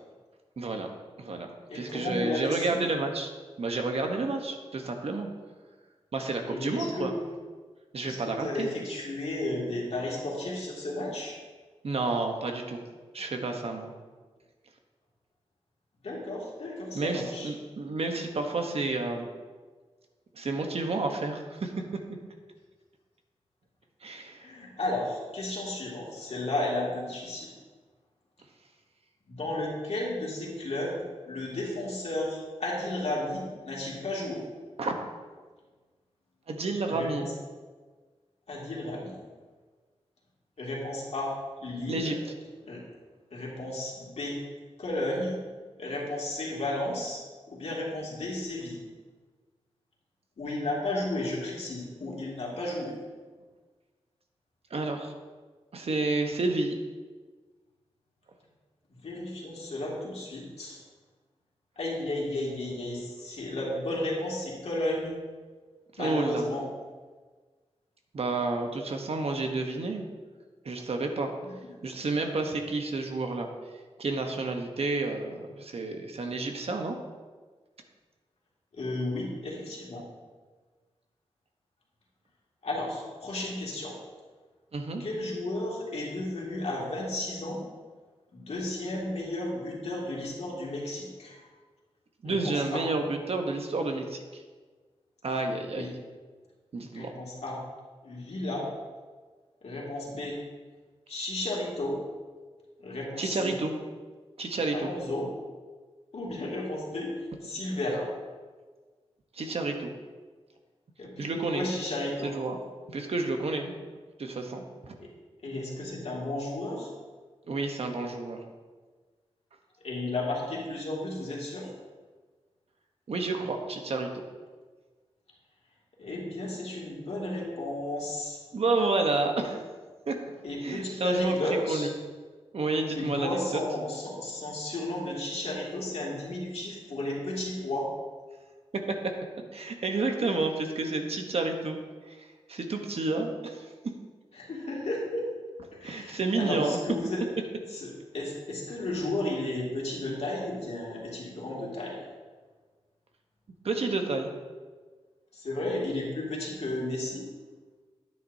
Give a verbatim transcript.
Voilà, voilà. Et Puisque comment vous j'ai j'ai réalisez regardé le match. Bah, j'ai regardé le match, tout simplement. Moi, c'est la Coupe du et Monde, du quoi. Je vais pas la vous avez rater. effectué euh, des paris sportifs sur ce match? Non, pas du tout. Je fais pas ça, moi. D'accord, d'accord, ça Même si, marche. même si parfois c'est euh, c'est motivant à faire. Alors, question suivante. Celle-là, elle est un peu difficile. Dans lequel de ces clubs le défenseur Adil Rami n'a-t-il pas joué? Adil Rami, Réponse Adil Rami. Réponse A, Lille. l'Égypte. R- Réponse B, Cologne. Réponse C, Valence. Ou bien réponse D, Séville. Où il n'a pas joué, je précise. Où il n'a pas joué. Alors, c'est Séville. Vérifions cela tout de suite. Aïe, aïe, aïe, aïe, aïe. C'est- La bonne réponse, c'est Cologne, Oh là. malheureusement. Bah, de toute façon, moi j'ai deviné. Je savais pas. Je sais même pas c'est qui ce joueur-là. Quelle nationalité? euh, c'est c'est un Égyptien, non? Euh, oui, effectivement. Alors, prochaine question. Mhm. Quel joueur est devenu à vingt-six ans deuxième meilleur buteur de l'histoire du Mexique? Réponse Deuxième A. meilleur buteur de l'histoire de Mexique. Aïe, aïe, Oui. aïe. Dites-moi. Réponse A. Villa. Réponse B. Chicharito. Réponse C. Chicharito. Chicharito. Alonso. Ou bien réponse D. Silvera. Chicharito. Et Je le pourquoi connais, ce Chicharito? joueur. Puisque je le connais, de toute façon. Et et est-ce que c'est un bon joueur? Oui, c'est un bon joueur. Et il a marqué plusieurs buts, vous êtes sûr? Oui, je crois, Chicharito. Eh bien, c'est une bonne réponse. Bon, voilà. Et petite C'est un joueur très connu. anecdote, Oui, tu dites-moi vois, l'anecdote. son, son- son surnom de Chicharito, c'est un diminutif pour les petits pois. Exactement, puisque c'est Chicharito. C'est tout petit, hein? C'est Alors, est-ce mignon. que vous êtes, est-ce, est-ce que le joueur, il est petit de taille ou bien est-il grand de taille? Petit détail. C'est vrai, il est plus petit que Messi.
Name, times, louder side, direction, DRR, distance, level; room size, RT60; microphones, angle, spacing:
voice 1, 0.6-0.9 1.2-1.5 1.7-3.3 3.6-5.3 6.1-7.1 7.9-8.7 11.8-12.8 13.1-13.9 16.9-19.3 20.3-21.7 24.0-24.5 34.8-35.0 36.5-37.3 41.9-42.2 54.7-55.1 55.7-56.7 66.0-66.5 68.1-70.0 70.6-71.3 71.8-73.5 74.0-77.0 84.7-85.0 92.2-94.4 95.2-95.9 96.7-97.1 103.2-103.7 104.4-104.9 109.4-109.9 111.2-111.7 112.2-112.6 112.9-113.7 114.2-114.9 117.5-118.4 123.1-124.1 128.5-129.6 130.1-130.2 130.6-131.4 131.7-131.9 132.5-133.6 138.7-139.1 139.5-141.8 142.1-142.2 142.5-143.7 145.8-146.8 153.6-154.3, right 3 dB, 65° right, 4 dB, 1.0 m, -30 dB
voice 2, 1.7-2.8 6.5-7.3 8.0-11.4 16.0-17.5 24.4-27.5 29.3-34.4 36.9-37.3 38.5-39.1 40.6-41.3 41.6-42.2 42.6-42.8 43.3-44.4 44.8-45.4 45.8-47.2 47.5-48.8 50.4-52.9 59.0-60.8 61.8-65.1 66.0-66.7 71.4-71.7 78.7-80.0 82.6-84.0 85.0-87.6 88.3-91.5 92.2-92.9 95.7-95.9 96.9-97.6 98.0-98.7 99.6-100.4 101.1-102.0 102.8-103.5 104.7-105.3 106.1-107.1 107.4-108.1 111.0-112.3 115.0-115.1 115.4-116.9 119.8-121.7 126.0-128.4 129.4-129.5 130.4-131.9 132.9-137.9 144.3-145.3 145.8-147.3 147.7-152.0 155.3-157.3, left 1 dB, 70° left, -4 dB, 2.4 m, -33 dB
10.5 x 9.4 x 2.7 m, 1.4 s
wide cardioid pair, 135°, 11 cm